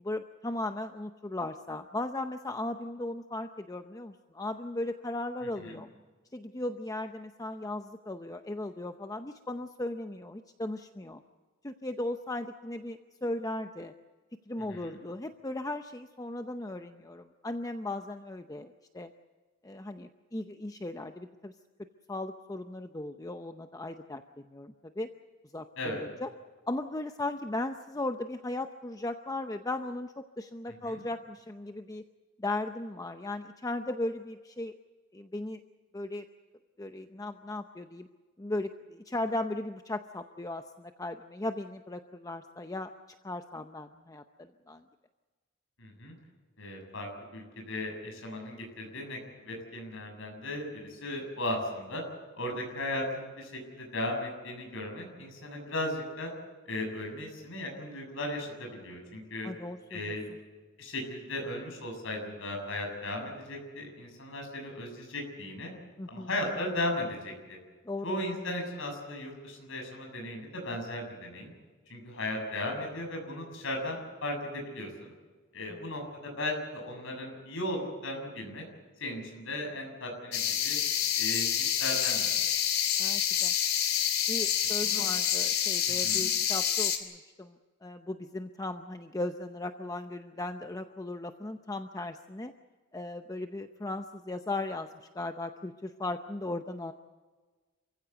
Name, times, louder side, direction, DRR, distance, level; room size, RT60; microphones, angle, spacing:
voice 1, 0.0-5.9 6.3-11.2 11.6-13.9 14.5-19.1 19.6-21.5 22.1-25.1 25.5-26.3 26.7-32.0 32.4-34.7 35.1-35.6 35.9-36.2 36.8-38.1 38.4-42.9 43.2-44.8 59.4-60.4 66.0-66.3 67.8-68.2 75.7-76.0 83.0-83.5 84.3-92.5 92.9-96.9, left 2 dB, 15° left, 7 dB, 0.7 m, -37 dB
voice 2, 45.8-46.1 46.6-49.2 49.4-52.0 52.3-56.3 56.7-59.5 59.9-60.2 60.8-65.7 66.1-67.6 68.0-71.5 71.9-75.1 75.5-78.6 79.0-80.8 81.2-82.3 84.8-85.0 85.9-86.3, left 1 dB, 65° left, 2 dB, 7.2 m, -36 dB
sound 1, 80.3-87.0, left 9 dB, 85° left, 3.0 m, -28 dB
28.0 x 16.0 x 8.0 m, 1.4 s
head